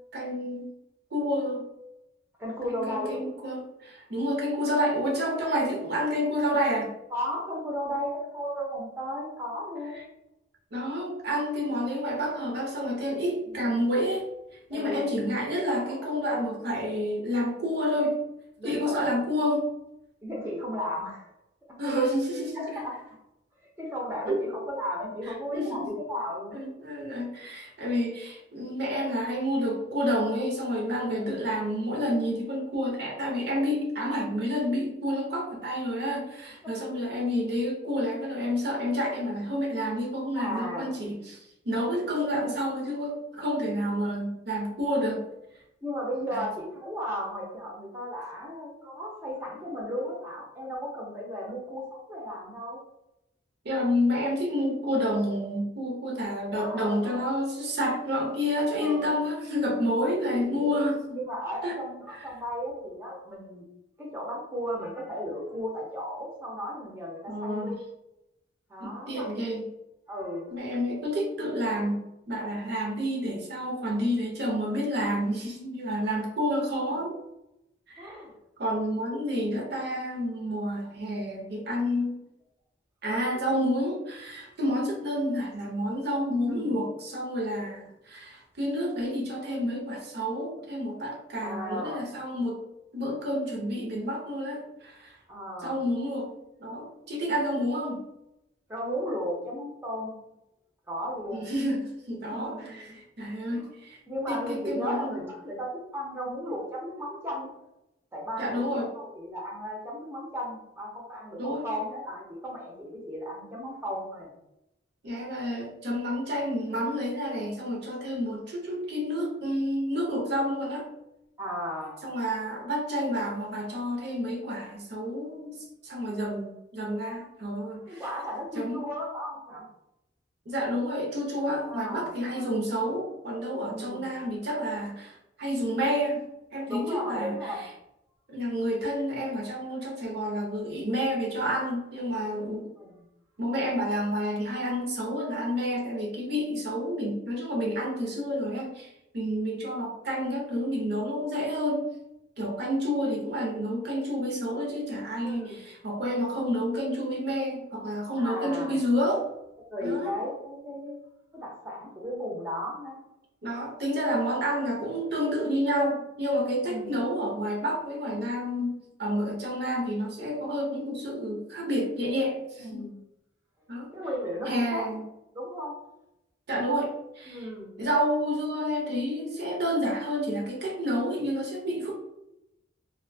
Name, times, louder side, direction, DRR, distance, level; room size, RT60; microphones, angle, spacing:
voice 1, 0.1-0.7 1.1-1.7 2.7-6.9 10.7-14.2 14.7-18.2 18.6-19.6 21.8-22.8 24.3-24.4 25.5-25.9 26.5-41.4 41.6-45.2 46.3-46.4 53.6-61.2 61.6-61.7 67.3-67.7 68.8-69.7 70.5-77.1 77.9-78.2 78.6-82.2 83.0-92.6 92.9-95.1 95.6-96.3 96.6-98.0 101.3-104.0 104.3-105.2 108.4-108.9 111.4-111.7 115.0-120.9 122.0-125.6 125.8-128.0 128.5-128.8 130.5-136.2 136.5-137.4 138.3-142.7 143.4-151.9 152.4-159.3 159.8-160.1 163.4-172.9 173.7-173.9 174.5-175.0 176.5-177.5 177.8-181.9, equal, 60° right, -1 dB, 0.6 m, -29 dB
voice 2, 2.4-3.4 7.1-10.0 13.5-13.6 14.7-15.1 15.8-16.5 18.6-19.1 20.2-21.3 21.7-21.8 22.5-23.0 23.8-26.6 31.0-31.4 36.6-36.7 40.4-41.0 42.2-42.5 45.8-52.8 56.6-57.2 58.7-59.1 60.0-60.8 61.1-63.6 64.0-67.8 68.7-69.3 70.1-70.5 78.0-78.3 86.4-86.8 91.4-92.1 95.3-95.8 98.7-100.1 100.9-101.5 102.3-103.0 103.4-103.7 104.1-107.6 108.1-114.3 121.4-122.1 127.0-127.2 127.9-129.6 131.7-132.6 133.7-134.1 136.7-137.6 142.8-143.0 155.2-155.6 158.2-158.8 159.7-161.0 161.3-163.0 166.6-167.0 172.6-173.0 173.9-174.8 175.3-175.7 177.3-177.7, equal, 10° right, -3 dB, 0.5 m, -35 dB
2.6 x 2.1 x 2.6 m, 0.86 s
head